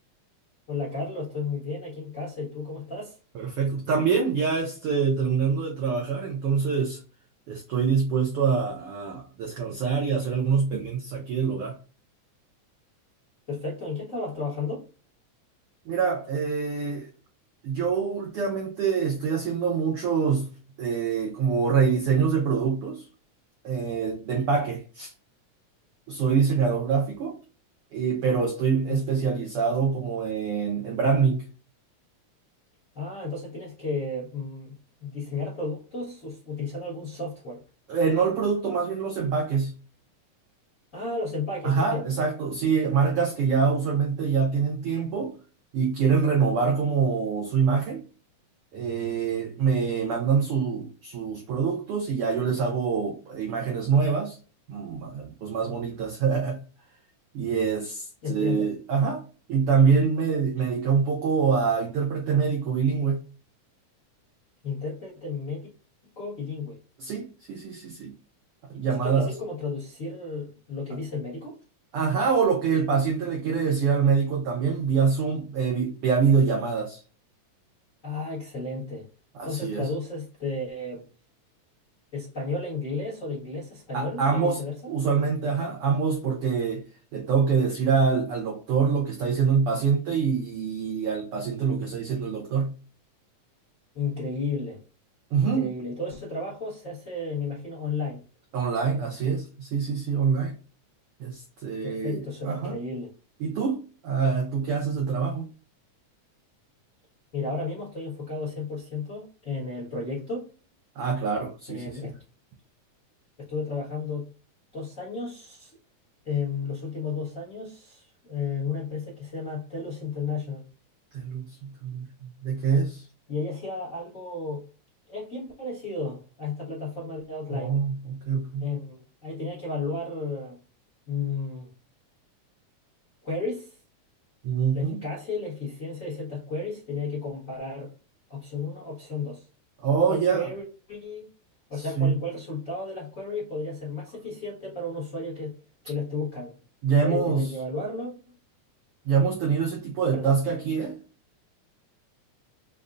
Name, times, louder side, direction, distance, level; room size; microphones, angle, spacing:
voice 1, 0.7-3.2 13.5-14.9 28.9-29.0 32.9-34.7 35.0-37.6 40.9-42.1 58.2-58.7 64.6-65.7 66.2-66.8 68.9-71.6 78.0-79.1 79.4-81.1 82.1-84.9 93.9-94.8 95.4-98.2 101.8-103.1 107.3-110.5 111.7-112.1 113.4-114.3 114.7-115.8 116.2-120.6 123.3-124.6 125.1-127.7 128.6-130.6 131.1-131.7 133.2-133.8 134.7-137.9 138.3-139.5 140.1-141.3 141.7-145.5 145.8-146.6 147.0-148.1 150.2-150.3, left 3 dB, 50° left, 0.9 m, -33 dB
voice 2, 3.3-7.0 7.5-11.8 15.9-17.1 17.6-20.5 20.8-23.1 23.6-25.1 26.1-27.4 27.9-31.4 37.9-39.7 41.6-45.3 45.7-48.0 48.7-54.4 54.7-56.6 57.3-59.2 59.5-63.2 67.0-68.1 68.7-69.3 71.9-77.0 79.4-79.9 83.9-84.6 84.9-86.8 87.1-92.7 95.3-95.7 98.5-100.5 101.2-102.8 103.4-105.5 111.0-112.1 121.1-123.0 127.5-128.7 134.4-135.0 139.8-140.5 141.8-142.1 146.8-147.5 149.0-151.0, right 6 dB, 85° right, 1.2 m, -25 dB
5.2 x 2.2 x 2.4 m
omnidirectional pair, 3.6 m